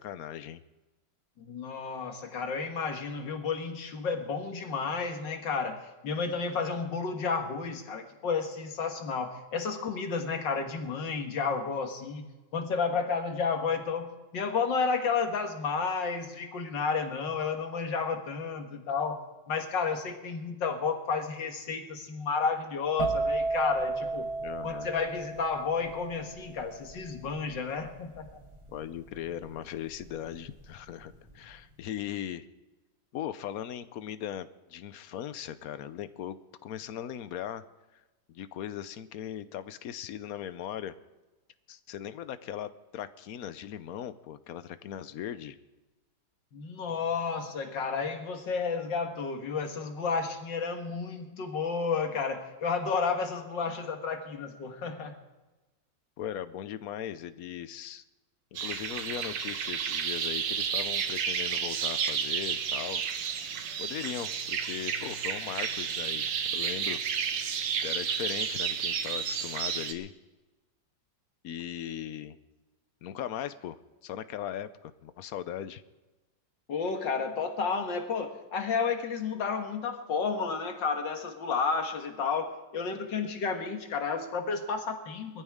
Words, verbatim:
Sacanagem. Nossa, cara, eu imagino, viu? O bolinho de chuva é bom demais, né, cara? Minha mãe também fazia um bolo de arroz, cara, que, pô, é sensacional. Essas comidas, né, cara, de mãe, de avó, assim, quando você vai pra casa de avó, então... Minha avó não era aquela das mais de culinária, não, ela não manjava tanto e tal. Mas, cara, eu sei que tem muita avó que faz receita, assim, maravilhosa, né? E, cara, tipo, quando você vai visitar a avó e come assim, cara, você se esbanja, né? Pode crer, era uma felicidade. E, pô, falando em comida de infância, cara, le- eu tô começando a lembrar de coisas assim que tava esquecido na memória. Você lembra daquela traquinas de limão, pô, aquela traquinas verde? Nossa, cara, aí você resgatou, viu? Essas bolachinhas eram muito boas, cara. Eu adorava essas bolachas da Traquinas, pô. Pô, era bom demais. Eles. Inclusive eu vi a notícia esses dias aí que eles estavam pretendendo voltar a fazer e tal. Poderiam, porque, pô, foi um marco isso daí. Eu lembro que era diferente, né, do que a gente estava acostumado ali. E nunca mais, pô. Só naquela época. Uma saudade. Pô, cara, total, né? Pô, a real é que eles mudaram muito a fórmula, né, cara, dessas bolachas e tal. Eu lembro que antigamente, cara, as próprias passatempos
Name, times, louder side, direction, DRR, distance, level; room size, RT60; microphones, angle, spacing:
voice 1, 0.0-0.6 24.4-24.9 28.7-32.5 33.1-37.6 38.3-40.9 41.7-45.6 56.2-58.0 58.6-63.0 63.8-67.0 67.8-70.1 71.4-72.4 73.0-75.8, left 10 dB, 65° left, 13 dB, 1.0 m, -39 dB
voice 2, 1.4-12.3 12.5-24.3 24.6-28.4 46.5-55.1 76.7-85.4, left 5 dB, 90° left, 5 dB, 2.2 m, -31 dB
sound 1, 23.0-30.6 30.8-31.3, right 3 dB, 20° right, 1.0 m, -34 dB
sound 2, 58.5-69.9, right 7 dB, 80° right, 1.7 m, -31 dB
21.0 x 14.0 x 3.6 m, 1.1 s
omnidirectional pair, 1.9 m